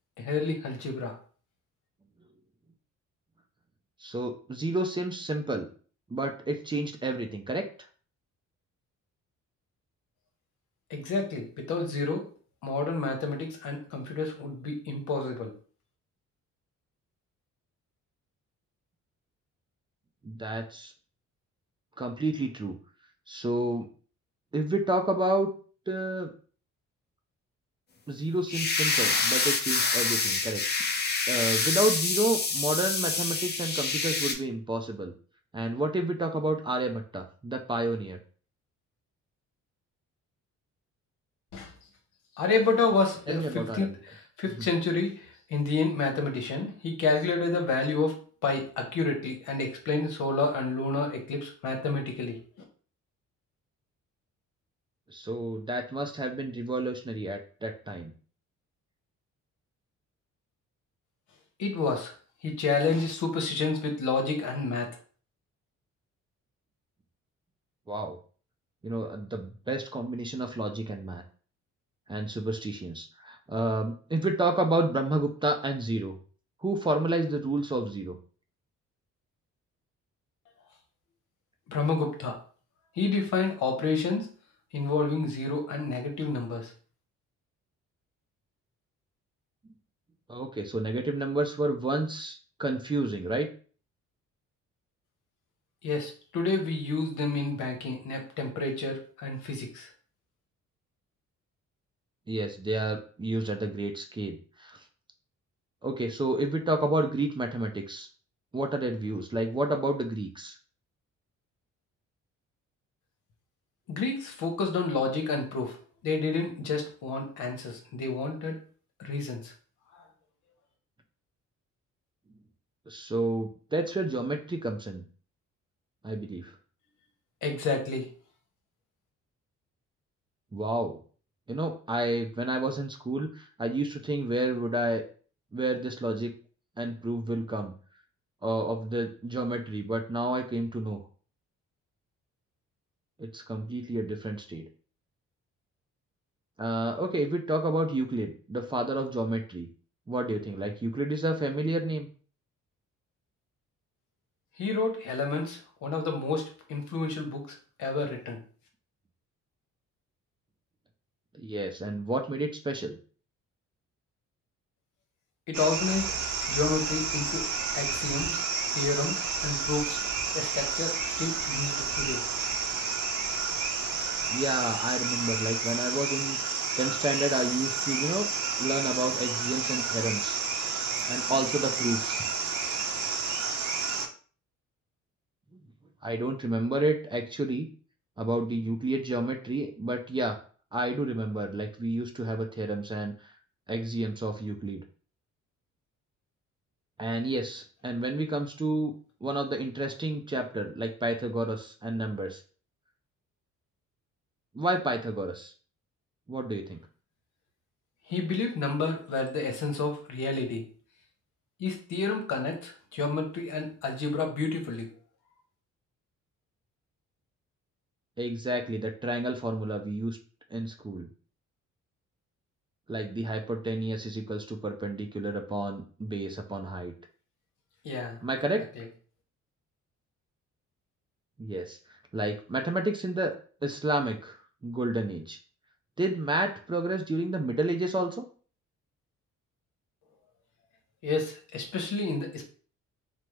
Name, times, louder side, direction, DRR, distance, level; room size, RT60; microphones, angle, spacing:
voice 1, 0.2-1.2 10.9-12.3 12.6-15.5 41.5-41.7 42.4-52.4 61.6-62.1 62.4-64.9 81.7-82.4 82.9-84.3 84.7-86.7 95.8-99.9 113.9-115.8 116.0-118.6 119.0-119.5 119.9-120.0 127.4-128.1 154.6-158.4 165.5-166.1 166.5-167.5 167.7-168.4 168.7-170.0 170.3-172.2 208.1-210.6 211.6-214.9 227.8-228.2 228.6-228.8 241.0-242.4, left 3 dB, 80° left, 3 dB, 0.9 m, -30 dB
voice 2, 4.0-5.7 6.1-7.7 20.2-20.9 22.0-22.8 23.3-23.9 24.5-25.5 25.9-26.3 28.1-31.0 31.3-35.1 35.5-38.2 43.3-43.9 55.1-58.1 67.9-68.2 68.8-71.2 72.1-76.2 76.6-78.2 90.3-93.5 102.3-104.8 105.8-108.1 108.5-110.6 122.9-125.1 126.0-126.6 130.5-131.0 131.5-135.0 135.5-136.3 136.8-137.7 138.4-141.0 143.2-144.6 146.6-149.7 150.1-152.1 161.4-163.0 174.3-178.3 178.6-180.4 181.1-182.2 185.5-185.6 186.0-187.7 188.2-190.4 190.7-193.3 193.7-194.8 197.0-198.9 199.2-202.4 204.5-205.5 206.3-206.8 218.2-220.2 220.5-221.1 222.9-226.9 228.2-228.6 231.4-233.3 233.6-235.4 236.0-238.2, right 2 dB, 15° right, 5 dB, 0.4 m, -30 dB
sound 1, 28.5-34.3, left 4 dB, 35° left, 0.6 m, -27 dB
sound 2, 165.5-184.1, right 5 dB, 75° right, 0.6 m, -31 dB
3.3 x 2.0 x 3.0 m, 0.41 s
cardioid pair, 90°, 30 cm